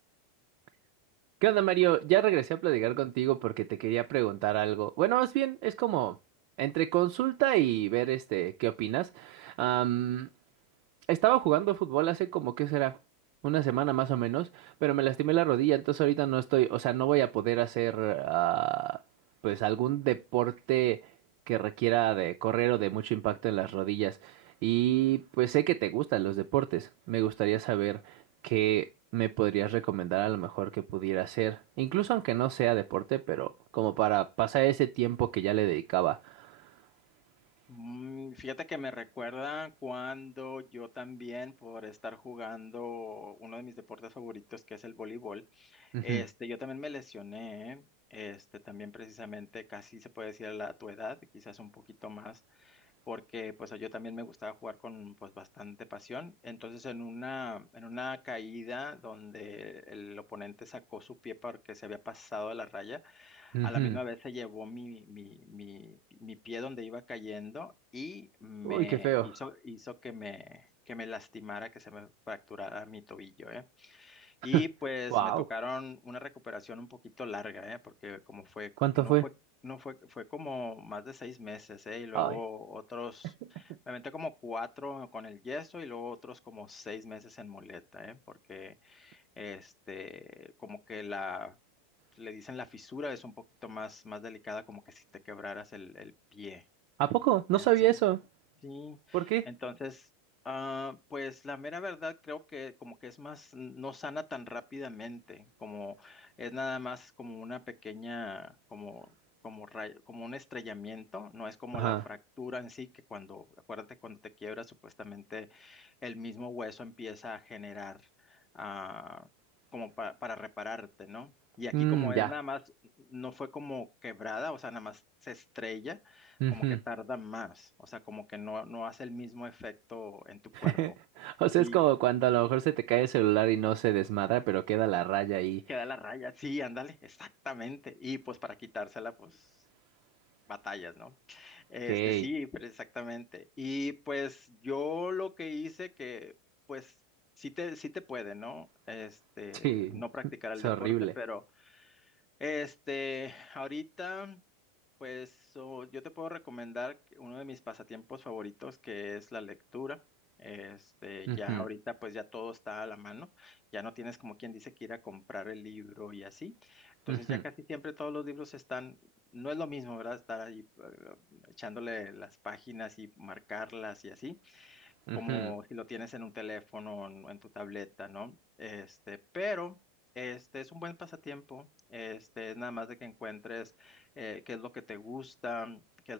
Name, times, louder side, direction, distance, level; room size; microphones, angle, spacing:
voice 1, 1.4-6.2 6.6-10.3 11.1-13.0 13.4-19.0 19.4-21.1 21.5-36.6 45.9-46.2 63.5-64.0 68.6-69.3 74.5-74.6 75.1-75.4 78.8-79.2 82.1-82.4 97.0-98.2 99.1-99.5 111.8-112.0 121.7-122.3 126.4-126.8 130.5-130.9 131.2-135.6 141.9-142.3 149.6-150.0 150.6-151.1 161.3-161.7 167.1-167.4 175.1-175.5, right 16 dB, 55° right, 0.4 m, -28 dB
voice 2, 37.7-79.3 79.6-88.2 88.5-91.6 92.2-93.3 93.6-96.6 97.5-98.0 98.6-100.1 100.4-109.1 109.4-119.3 119.7-122.6 123.0-130.7 131.6-131.8 135.7-139.5 140.5-146.3 146.7-146.9 147.4-152.1 152.4-154.4 155.0-160.0 160.4-169.0 169.3-179.8 180.2-186.1, left 3 dB, 20° left, 0.7 m, -41 dB
6.8 x 4.4 x 4.2 m
hypercardioid pair, 90°, 0 cm